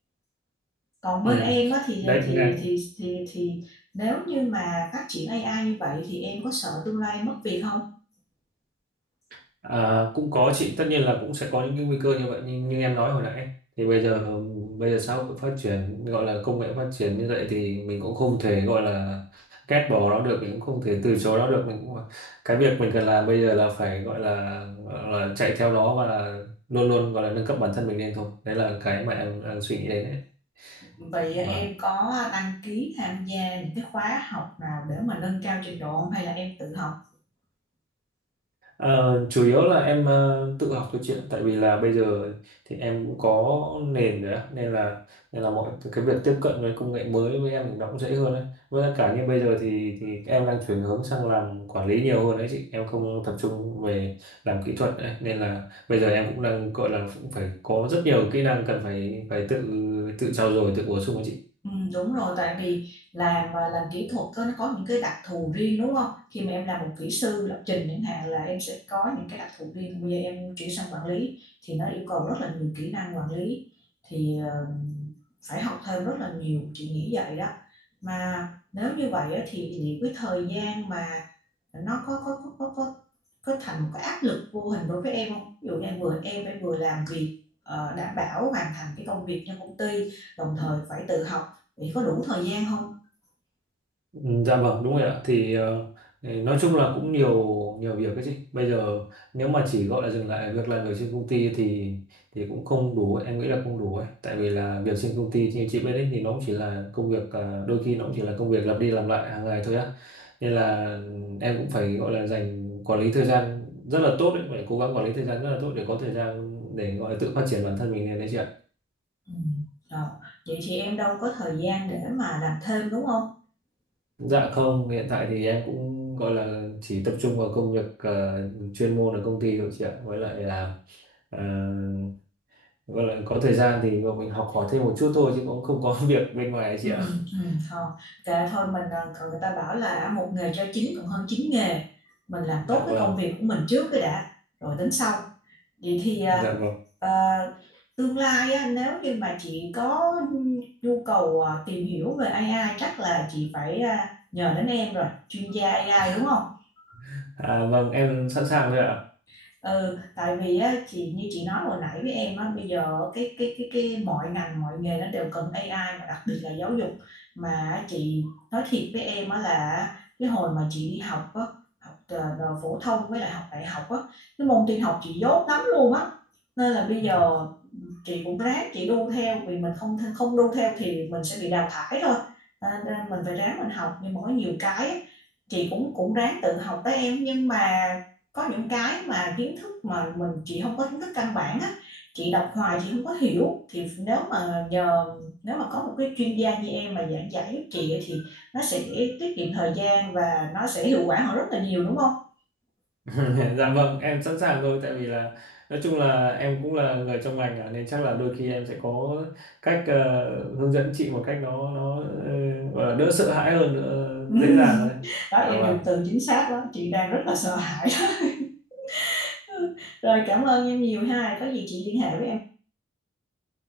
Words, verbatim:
Còn bên Ừm, em á, thì đấy mình thì đang thì thì thì nếu như mà phát triển a i như vậy thì em có sợ tương lai em mất việc không? À, cũng có chị, tất nhiên là cũng sẽ có những cái nguy cơ như vậy, nhưng như em nói hồi nãy thì bây giờ bây giờ xã hội phát triển, gọi là công nghệ phát triển như vậy thì mình cũng không thể gọi là ghét bỏ nó được, mình cũng không thể từ chối nó được, mình cũng cái việc mình cần làm bây giờ là phải gọi là, gọi là chạy theo nó và là luôn luôn gọi là nâng cấp bản thân mình lên thôi, đấy là cái mà em đang suy nghĩ đến đấy. Vậy em Vâng. có đăng ký tham gia những cái khóa học nào để mà nâng cao trình độ không hay là em tự học? Ờ, chủ yếu là em ờ, tự học thôi chị ạ. Tại vì là bây giờ thì em cũng có nền rồi á, nên là nên là mọi cái việc tiếp cận với công nghệ mới với em thì nó cũng dễ hơn đấy. Với lại cả như bây giờ thì thì em đang chuyển hướng sang làm quản lý nhiều hơn đấy chị, em không tập trung về làm kỹ thuật đấy, nên là bây giờ em cũng đang gọi là cũng phải có rất nhiều kỹ năng cần phải phải tự tự trau dồi, tự bổ sung với chị. Ừ, đúng rồi, tại vì làm mà làm kỹ thuật có nó có những cái đặc thù riêng đúng không? Khi mà em làm một kỹ sư lập trình chẳng hạn là em sẽ có những cái đặc thù riêng. Bây giờ em chuyển sang quản lý thì nó yêu cầu rất là nhiều kỹ năng quản lý, thì ờ, phải học thêm rất là nhiều, chị nghĩ vậy đó. Mà nếu như vậy á, thì, thì cái thời gian mà nó có có có có có, có thành một cái áp lực vô hình đối với em không? Ví dụ như em vừa em phải vừa làm việc, ờ, đảm bảo hoàn thành cái công việc cho công ty, đồng thời phải tự học, thì có đủ thời gian không? Ừ, dạ vâng, đúng rồi ạ. Thì ờ, thì nói chung là cũng nhiều nhiều việc cái chị. Bây giờ nếu mà chỉ gọi là dừng lại ở việc làm việc trên công ty thì thì cũng không đủ ấy. Em nghĩ là không đủ ấy. Tại vì là việc trên công ty như chị biết đấy thì nó cũng chỉ là công việc, ờ, đôi khi nó cũng chỉ là công việc lặp đi làm lại hàng ngày thôi á. Nên là em cũng phải gọi là dành quản lý thời gian rất là tốt đấy, phải cố gắng quản lý thời gian rất là tốt để có thời gian để gọi là tự phát triển bản thân mình lên đấy chị ạ. Ừ. Rồi. Vậy thì em đâu có thời gian để mà làm thêm đúng không? Dạ không, hiện tại thì em cũng gọi là chỉ tập trung vào công việc ờ, chuyên môn ở công ty thôi chị ạ. Với lại là ờ, gọi là có thời gian thì mình học hỏi thêm một chút thôi chứ cũng không có việc bên ngoài ấy chị Ừ, ạ. ừ, thôi. Kệ thôi mình, ờ, còn người ta bảo là một nghề cho chín còn hơn chín nghề. Mình làm tốt Dạ cái công vâng, việc của mình trước cái đã, rồi tính sau. Vậy thì ờ, dạ vâng. ờ, tương lai á, nếu như mà chị có nhu cầu ờ, tìm hiểu về a i chắc là chị phải ờ, nhờ đến em rồi, chuyên gia a i đúng không? À, vâng, em sẵn sàng thôi ạ. Ừ, tại vì á, chị như chị nói hồi nãy với em á, bây giờ cái cái cái cái mọi ngành mọi nghề nó đều cần a i, mà đặc biệt là giáo dục. Mà chị nói thiệt với em á là cái hồi mà chị đi học á, học ờ, ờ, phổ thông với lại học đại học á, cái môn tin học chị dốt lắm luôn á. Nên là bây giờ chị cũng ráng chị đu theo, vì mình không không đu theo thì mình sẽ bị đào thải thôi. À, nên mình phải ráng mình học, nhưng mà có nhiều cái á, chị cũng cũng ráng tự học tới em, nhưng mà có những cái mà kiến thức mà mình chị không có kiến thức căn bản á, chị đọc hoài chị không có hiểu, thì nếu mà nhờ nếu mà có một cái chuyên gia như em mà giảng giải giúp chị thì nó sẽ tiết kiệm thời gian và nó sẽ hiệu quả hơn rất là nhiều đúng không? Dạ vâng, em sẵn sàng thôi, tại vì là nói chung là em cũng là người trong ngành à, nên chắc là đôi khi em sẽ có cách ờ, hướng dẫn chị một cách nó nó ờ, gọi là đỡ sợ hãi hơn nữa, dễ dàng thôi. Đó, Dạ em vâng. dùng từ chính xác đó, chị đang rất là sợ hãi. Rồi, cảm ơn em nhiều ha, có gì chị liên hệ với em.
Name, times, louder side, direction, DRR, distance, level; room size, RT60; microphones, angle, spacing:
voice 1, 1.0-7.9 30.8-37.0 61.6-73.6 74.1-75.1 75.4-77.6 78.0-81.2 81.7-82.9 83.4-87.3 87.7-91.5 91.8-92.9 119.3-123.3 136.8-141.8 142.3-144.3 144.6-145.3 145.8-146.5 147.0-147.6 148.0-156.5 159.6-171.5 171.8-176.2 176.6-182.3 182.6-185.2 185.5-188.0 188.3-202.2 214.3-222.4, right 1 dB, 15° left, -1 dB, 0.7 m, -27 dB
voice 2, 2.0-2.6 9.6-13.5 13.8-19.2 19.7-30.2 30.6-30.8 31.3-31.6 38.8-42.3 42.7-45.0 45.3-61.3 94.1-95.9 96.2-102.0 102.3-118.5 124.2-130.7 131.3-132.1 132.9-137.1 142.6-143.1 146.3-146.7 156.0-156.1 157.0-159.0 203.1-215.0 215.4-215.8, right 1 dB, 45° right, 0 dB, 0.9 m, -25 dB
4.5 x 2.1 x 3.8 m, 0.37 s
head